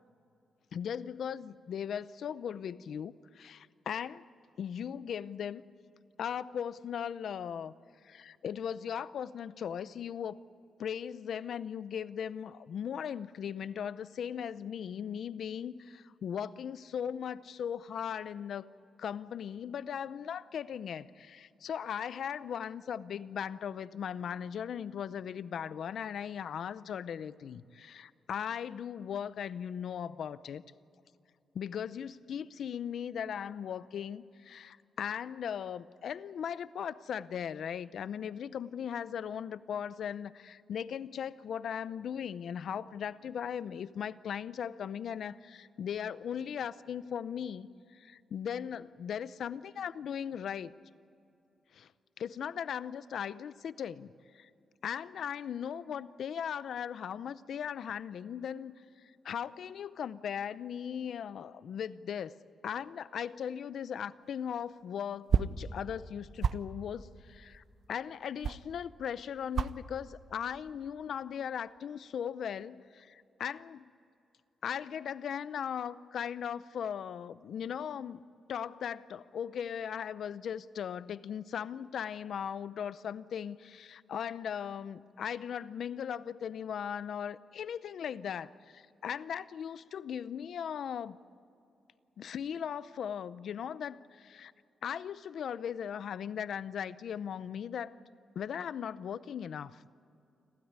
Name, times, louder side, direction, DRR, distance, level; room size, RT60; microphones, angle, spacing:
voice 1, 0.7-4.2 4.6-5.6 6.2-7.7 8.0-10.4 10.8-18.7 19.0-30.6 31.5-50.7 51.7-51.9 52.2-54.5 54.8-58.7 59.0-62.4 62.6-67.6 67.9-73.9 74.6-78.2 78.5-91.2 92.2-94.5 94.8-98.0 98.4-99.8, left 8 dB, 75° left, 16 dB, 0.6 m, -38 dB
sound 1, 64.3-69.2 69.5-69.8 70.1-70.7 71.0-71.5, right 7 dB, 60° right, 0.7 m, -32 dB
29.5 x 13.0 x 9.6 m, 2.7 s
cardioid pair, 115°, 0 cm